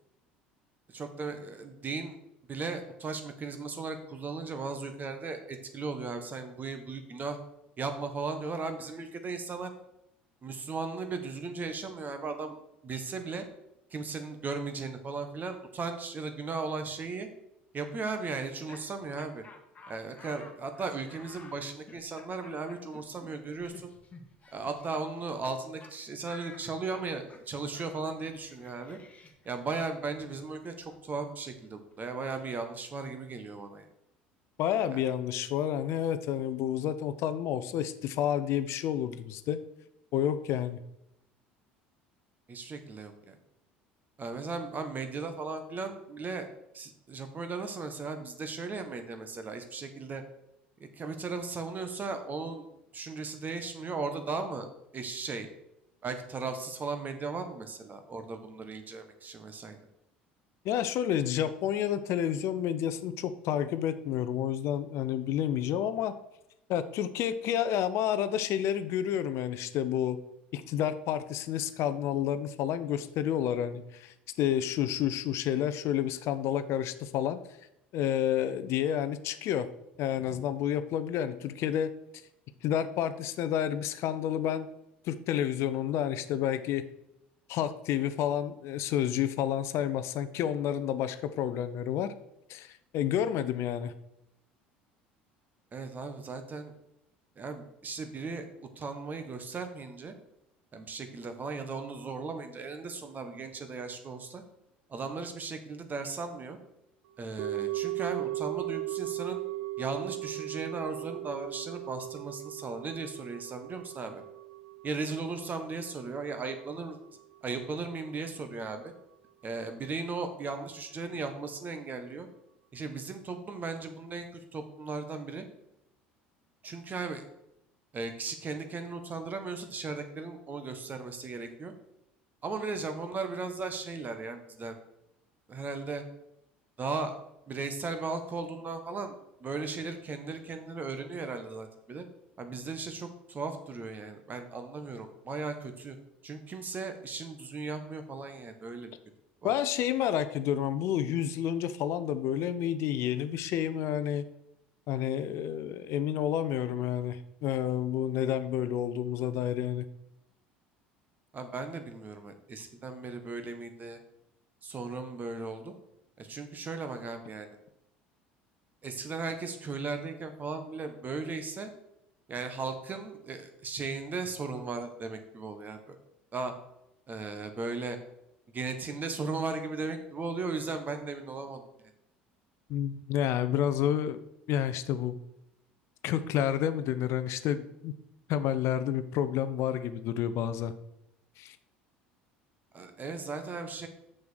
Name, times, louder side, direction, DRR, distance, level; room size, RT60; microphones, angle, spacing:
voice 1, 0.9-2.2 2.5-7.4 7.8-9.7 10.4-12.6 12.8-13.4 13.9-17.3 17.7-19.4 19.9-23.9 24.5-29.0 29.4-33.9 34.9-35.0 42.5-43.4 44.2-46.5 46.7-50.2 51.0-52.7 52.9-55.5 56.0-59.8 80.3-80.4 95.7-96.7 97.4-98.5 98.7-100.1 100.7-104.4 104.9-106.6 107.2-109.4 109.8-114.2 114.8-117.0 117.4-118.9 119.4-122.3 122.7-125.4 126.6-127.2 127.9-131.7 132.4-134.8 135.5-136.0 136.8-137.1 137.5-142.0 142.4-146.0 146.2-148.9 149.4-149.5 161.3-164.0 164.6-165.7 166.2-167.5 168.8-171.7 172.3-176.0 176.3-176.5 177.1-178.0 178.5-181.6 192.7-193.9, right 4 dB, 30° right, 7 dB, 1.4 m, -37 dB
Laughter, 18.5-25.5 25.8-25.9 26.2-32.0, left 3 dB, 25° left, 1.5 m, -54 dB
voice 2, 34.6-39.6 40.1-40.8 60.6-66.1 66.7-70.2 70.5-77.4 77.9-79.7 80.0-81.9 82.6-84.7 85.1-86.8 87.5-92.1 92.5-93.9 149.4-154.3 154.9-159.9 182.7-184.2 184.5-185.2 186.0-187.9 188.3-190.7 191.4-191.6, left 10 dB, 55° left, 12 dB, 0.7 m, -30 dB
sound 1, 107.4-117.7 117.9-118.0, right 17 dB, 60° right, 0.7 m, -38 dB
6.8 x 6.7 x 6.4 m, 0.84 s
figure-of-eight pair, 65°, 6 cm